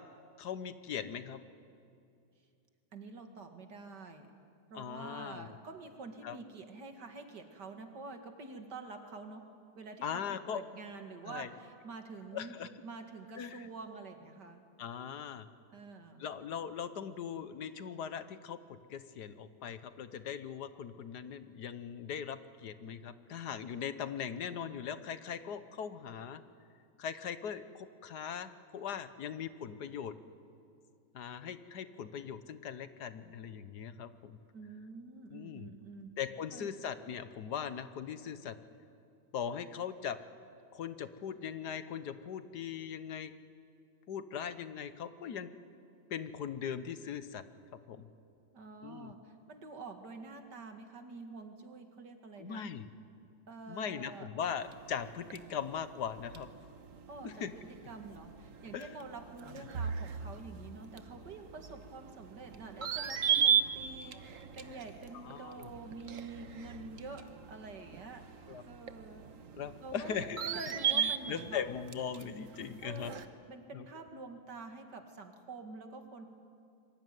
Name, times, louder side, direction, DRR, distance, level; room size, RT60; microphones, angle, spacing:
voice 1, 0.4-1.4 4.7-5.6 6.2-6.4 10.0-10.6 11.2-11.5 12.3-12.7 13.4-13.7 14.8-15.5 16.2-26.4 27.0-30.2 31.1-34.4 35.3-35.7 36.2-38.6 39.3-40.2 40.7-43.3 44.1-45.5 46.1-47.4 47.9-48.1 48.8-49.1 52.4-52.9 53.7-56.5 57.2-57.5 58.7-58.9 59.5-59.6 65.2-65.7 68.5-68.6 69.6-70.4 70.9-73.1 73.7-73.8, left 8 dB, 75° left, 12 dB, 1.6 m, -40 dB
voice 2, 2.9-4.3 4.7-12.6 12.8-14.6 15.7-16.3 34.5-36.1 36.5-36.7 48.5-52.7 53.5-54.3 57.1-68.2 68.7-69.3 69.8-71.6 72.8-73.2 73.5-76.3, right 3 dB, 85° right, 5 dB, 2.8 m, -47 dB
sound 1, 54.6-73.3, right 8 dB, 55° right, 1.4 m, -37 dB
27.0 x 23.0 x 9.4 m, 2.5 s
omnidirectional pair, 1.8 m